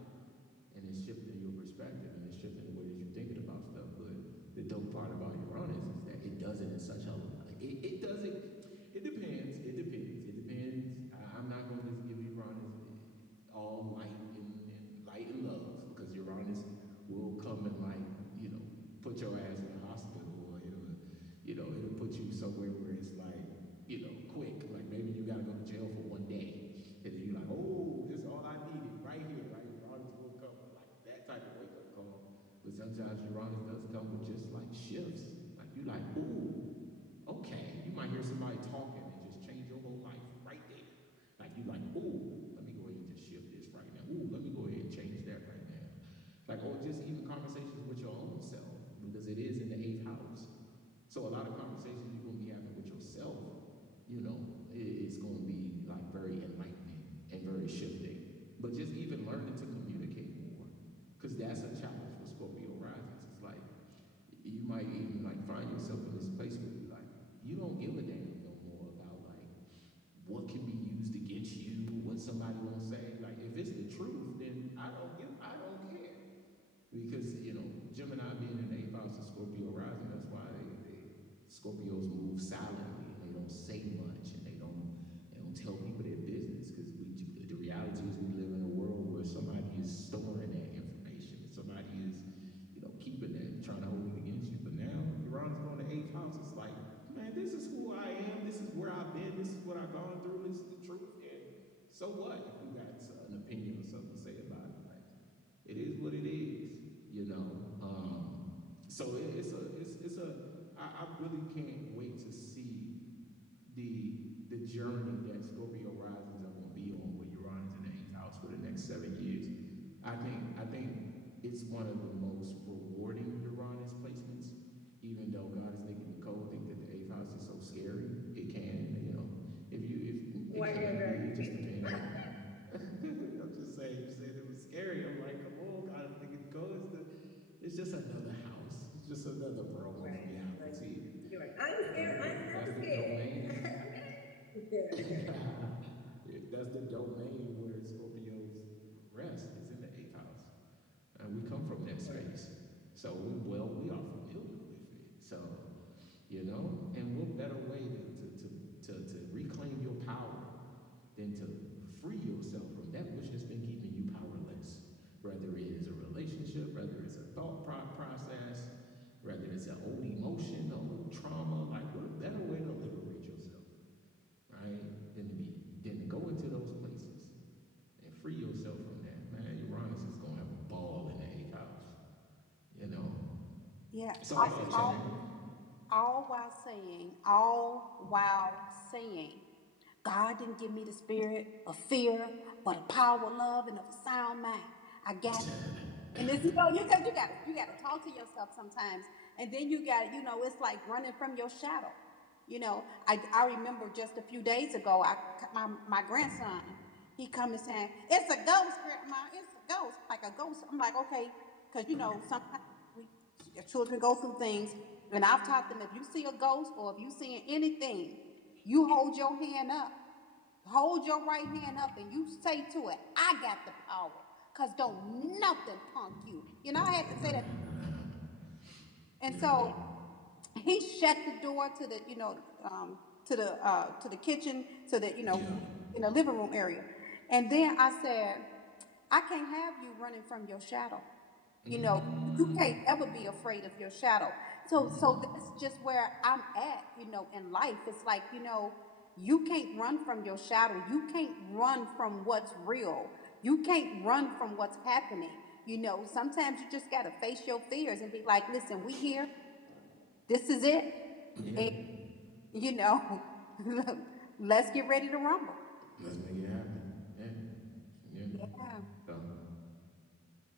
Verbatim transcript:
and it's shifting your perspective, and it's shifting the way that you're thinking about stuff. But the dope part about Uranus is that it does it in such a, it, it does it, it depends, it depends, it depends. I'm not going to just give Uranus all light and, and light and love, because Uranus will come and like, you know, put your ass in the hospital, or it'll, you know, it'll put you somewhere where it's like, you know, quick, like maybe you gotta go to jail for one day, and then you're like, oh, this is all I needed, right here, right? Uranus will come with like that type of wake-up call. But sometimes Uranus does come with just like shifts, like you like, ooh, okay. You might hear somebody talking and just change your whole life right there. Like you like, ooh, let me go ahead and just shift this right now. Ooh, let me go ahead and change that right now. Like, or just even conversations with your own self, because it is in the eighth house. So a lot of conversations you're going to be having with yourself, you know, it's going to be like very enlightening and very shifting. But just even learning to communicate more, because that's a challenge for Scorpio risings. It's like, you might even like find yourself in this place where you're like, you don't give a damn no more about like what can be used against you, what somebody won't say. Like if it's the truth, then I don't give, I don't care. Because, you know, Gemini being in the eighth house of Scorpio rising, that's why they, they Scorpios move silently, and they don't say much, and they don't they don't tell people their business, because we the reality is we live in a world where somebody is storing that information, somebody is, you know, keeping that, trying to hold it against you. But now Uranus going to the eighth house, it's like, man, this is who I am, this is where I've been, this is what I've gone through, this is the truth, and so what if you got an opinion or something to say about it? Like, it is what it is. You know, um, so it, it's a, it's, it's a, I, I really can't wait to see the the journey that Scorpio risings are going to be on with Uranus in the eighth house for the next seven years. I think, I think it's one of the most rewarding Uranus placements, even though God is making Nicole think that the eighth house is so scary. It can, you know, if you, if it, Whatever. Can, it just depends. I'm just saying, you said it was scary. I'm like, come on, God is making Nicole. It's the It's just another house. It's just another world of right. reality. You're like, I'm scared. I'm That's the scared. domain. That's the domain where Scorpios rest, is in the eighth house. And we come from that space. So, we, well, we are familiar with it. So, you know, and what better way to, to, to, to, to reclaim your power than to free yourself from that which has been keeping you powerless? Whether it is a relationship, whether it's a thought process, whether it's an old emotion, an old trauma, like what a better way to liberate yourself, right? Than to be, than to go into those places and free yourself from that. Man, Uranus is gonna have a ball in the eighth house, you know? Yeah, so I, all, all while saying, all while saying, God didn't give me the spirit of fear, but a power of love and of a sound mind. I got it. And it's, you know, you got, you got, you got to talk to yourself sometimes. And then you got, you know, it's like running from your shadow. You know, I, I remember just a few days ago, I, my, my grandson, he come and saying, it's a ghost, Grandma, it's a ghost, like a ghost. I'm like, okay, because, you know, sometimes we, children go through things. And I've taught them, if you see a ghost or if you see anything, you hold your hand up. Hold your right hand up and you say to it, I got the power. Because don't nothing punk you. You know, I had to say that. And so he shut the door to the, you know, um, to the uh, to the kitchen, to the, you know, yeah. in the living room area. And then I said, I can't have you running from your shadow. You know, you can't ever be afraid of your shadow. So, so that's just where I'm at, you know, in life. It's like, you know, you can't run from your shadow. You can't run from what's real. You can't run from what's happening. You know, sometimes you just got to face your fears and be like, listen, we here. This is it. Yeah. And, you know, let's get ready to rumble. Let's make it happen. Yeah. Yeah. yeah. So,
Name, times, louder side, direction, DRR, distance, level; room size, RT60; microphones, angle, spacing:
voice 1, 0.7-4.2 4.5-12.9 13.5-16.6 17.1-18.7 19.0-23.5 23.9-32.2 32.6-36.7 37.3-40.8 41.4-50.5 51.1-53.5 54.1-58.2 58.6-60.7 61.2-63.6 63.9-64.0 64.4-67.0 67.4-76.2 76.9-81.1 81.5-84.9 85.3-96.8 97.1-101.5 101.9-105.0 105.6-106.8 107.1-108.4 108.9-110.4 110.8-112.9 113.6-114.2 114.5-119.5 120.0-121.0 121.4-124.5 125.0-129.3 129.7-132.1 132.7-137.3 137.6-141.3 141.8-143.7 144.9-150.5 151.1-152.5 152.9-155.7 155.9-160.5 161.2-164.8 165.2-168.7 169.2-173.6 174.5-177.3 178.0-181.9 182.7-183.2 184.2-185.1 188.0-188.2 195.2-195.9 196.1-196.6 197.7-197.8 211.9-212.0 213.7-213.8 221.4-221.6 226.1-226.2 226.7-228.1 228.3-228.9 229.2-229.6 230.4-230.6 235.3-235.6 241.6-242.6 244.7-245.1 258.9-259.0 259.7-259.9 261.4-261.7 266.0-267.4 268.0-268.4 269.1-269.5, equal, 80° right, -2 dB, 2.3 m, -43 dB
voice 2, 130.5-131.5 131.8-132.3 139.9-140.8 141.3-145.3 152.0-152.2 184.4-185.1, left 3 dB, 50° left, -3 dB, 0.8 m, -41 dB
voice 3, 183.9-184.5 184.7-184.9 185.9-187.8 188.1-188.6 188.9-189.4 190.0-195.4 196.2-201.9 202.5-206.6 207.2-211.3 211.7-212.4 213.0-213.1 213.5-214.7 215.1-218.2 218.7-219.9 220.7-223.6 223.9-224.1 224.5-227.4 229.2-229.7 230.6-233.0 233.3-235.4 235.9-238.4 239.1-241.0 241.7-242.0 242.4-245.2 245.6-248.7 249.2-253.1 253.4-255.4 255.7-259.3 260.3-260.8 261.6-261.7 262.5-263.2 263.6-264.0 264.4-265.6 268.6-268.8, left 5 dB, 25° left, 9 dB, 0.3 m, -33 dB
12.5 x 11.0 x 5.5 m, 2.1 s
head